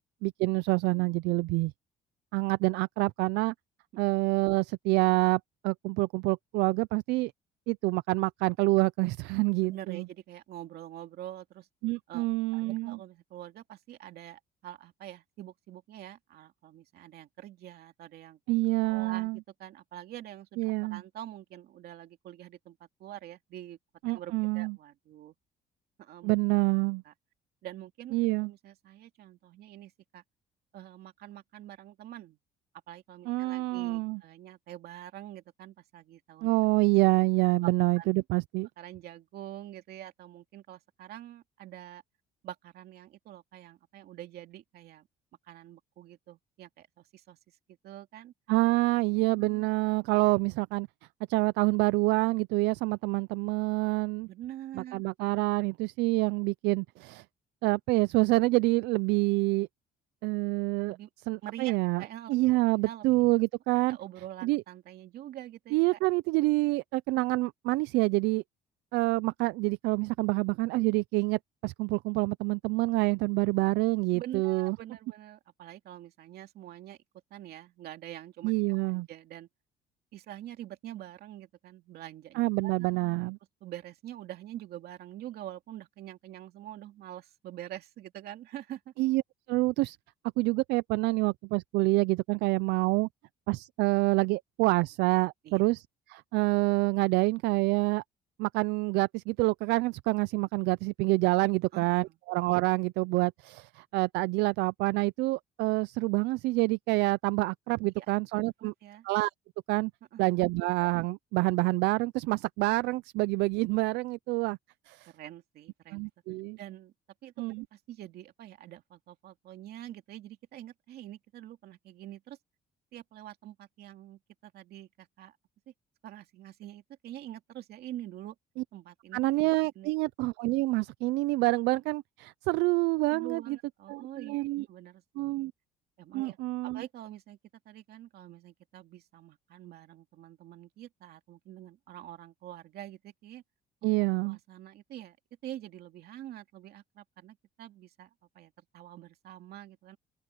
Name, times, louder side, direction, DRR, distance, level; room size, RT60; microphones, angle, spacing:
voice 1, 0.2-1.7 2.3-3.5 4.0-7.3 7.7-10.0 11.8-13.0 18.5-19.4 20.6-21.0 24.0-24.8 26.2-27.0 28.1-28.5 33.3-34.2 36.4-38.7 48.5-50.9 51.3-54.3 54.8-57.2 57.6-59.7 60.2-60.9 61.3-64.0 64.4-64.6 65.7-68.4 68.9-74.8 78.4-79.1 82.3-83.4 89.0-89.2 89.5-90.0 90.4-93.1 93.5-95.8 96.1-98.0 98.4-108.7 109.0-109.3 109.7-109.9 110.2-114.6 114.9-115.1 115.9-116.6 117.4-117.6 129.1-133.6 133.9-134.7 135.2-135.5 136.1-136.8 143.8-144.4, right 22 dB, 90° right, 0.5 m, -27 dB
voice 2, 9.7-11.7 12.1-12.3 12.5-18.4 18.8-23.8 24.1-25.3 26.0-26.3 27.0-27.1 27.6-28.1 28.4-30.2 30.7-32.4 32.9-36.5 37.6-38.1 38.8-42.0 42.4-45.1 45.5-47.4 47.7-48.3 49.1-49.7 54.2-55.0 60.8-61.1 61.4-63.0 63.9-65.7 74.1-77.0 77.3-79.5 80.1-83.3 83.6-88.9 95.4-95.6 101.7-102.2 108.0-108.1 108.6-109.1 110.1-110.2 115.1-116.0 116.6-116.9 117.2-117.3 117.7-122.4 122.9-125.4 125.7-125.8 126.0-128.4 128.7-129.2 129.8-129.9 133.1-135.0 136.0-136.4 136.7-137.4 137.7-143.4 144.2-145.2 145.4-148.1 148.3-150.0, right 13 dB, 70° right, 2.4 m, -45 dB
open air
cardioid pair, 110°, 17 cm